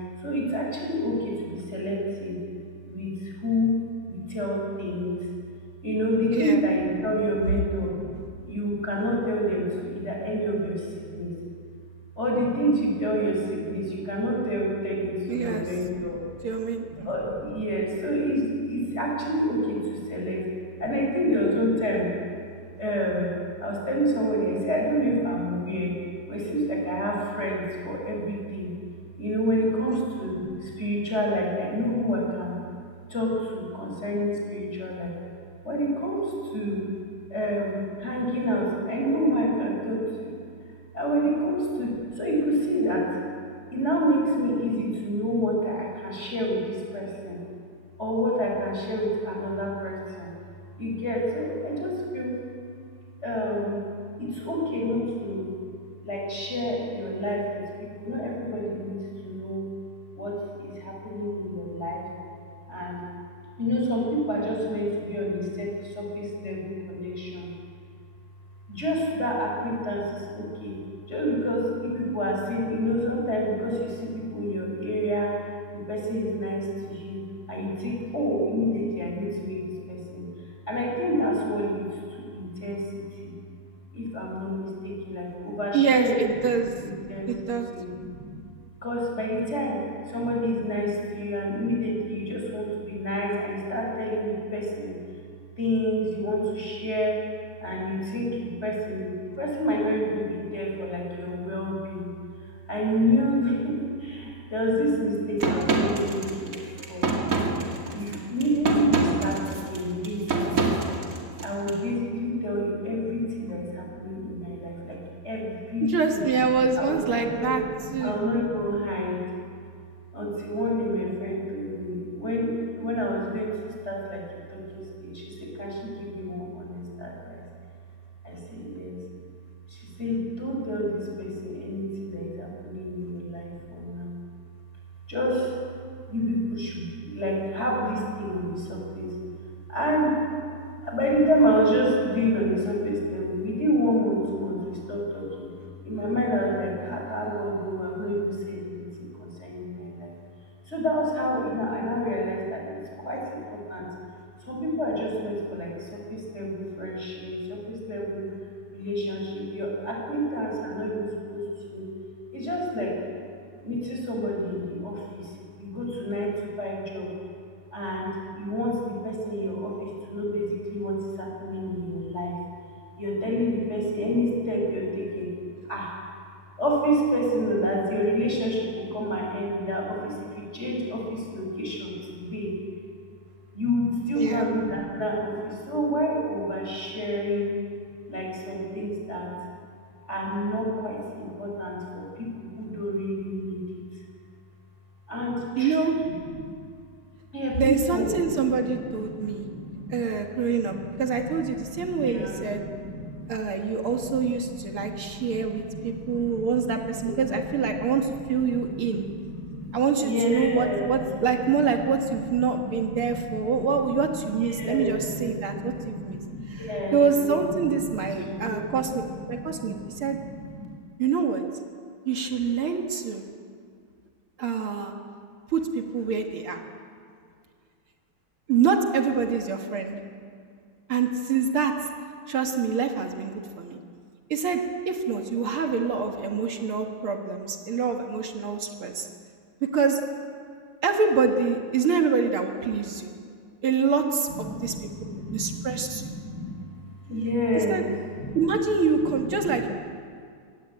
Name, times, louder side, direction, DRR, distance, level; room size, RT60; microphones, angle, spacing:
voice 1, 0.2-2.4 2.9-3.8 4.1-5.3 5.8-8.2 8.4-11.3 12.2-16.2 16.9-20.4 20.8-22.1 22.8-23.3 23.6-25.9 26.3-28.7 29.2-32.6 33.1-35.1 35.6-36.9 37.3-40.3 40.9-43.1 43.7-47.4 48.0-50.3 50.8-52.4 53.2-55.6 56.0-59.7 60.1-62.1 62.7-63.0 63.6-67.5 68.7-70.8 71.1-75.3 75.7-77.2 77.5-80.3 80.7-83.4 83.9-88.4 88.8-89.8 90.1-94.9 95.6-97.2 97.6-102.1 102.7-106.6 106.9-107.1 107.9-110.7 111.4-115.0 115.2-116.2 116.5-119.2 120.1-124.2 124.5-127.4 128.2-129.0 129.7-134.2 135.1-135.5 136.1-139.1 139.7-140.2 140.8-145.5 145.8-150.1 150.7-153.9 154.5-158.3 158.7-161.4 161.7-161.9 162.3-163.0 163.6-167.1 167.7-172.4 173.0-175.3 175.7-175.9 176.6-182.5 183.5-187.5 188.1-189.3 190.0-193.8 195.1-195.9 196.4-196.5 197.3-200.0 200.6-203.3 204.0-208.0 208.2-211.2 211.8-211.9 212.3-220.7 244.3-246.5 247.1-247.9 248.2-248.5 249.0-249.7, equal, 30° left, -1 dB, 6.7 m, -29 dB
voice 2, 15.3-15.6 16.4-17.1 29.9-30.0 85.7-86.7 87.3-87.7 115.9-117.6 117.9-118.2 184.2-184.5 195.6-195.9 197.6-199.5 199.9-202.6 203.3-209.0 209.7-216.2 216.5-218.9 219.3-220.2 221.0-221.4 222.1-223.3 224.4-224.9 225.5-226.6 228.5-229.9 230.9-231.9 232.3-233.8 234.3-239.1 239.6-240.0 240.8-243.1 243.6-244.7 245.1-246.0 247.7-247.8 248.3-249.7, right 6 dB, 75° right, 3 dB, 2.5 m, -26 dB
sound 1, 105.4-111.7, right 3 dB, 40° right, 2.8 m, -27 dB
24.5 x 17.5 x 8.9 m, 2.1 s
omnidirectional pair, 2.4 m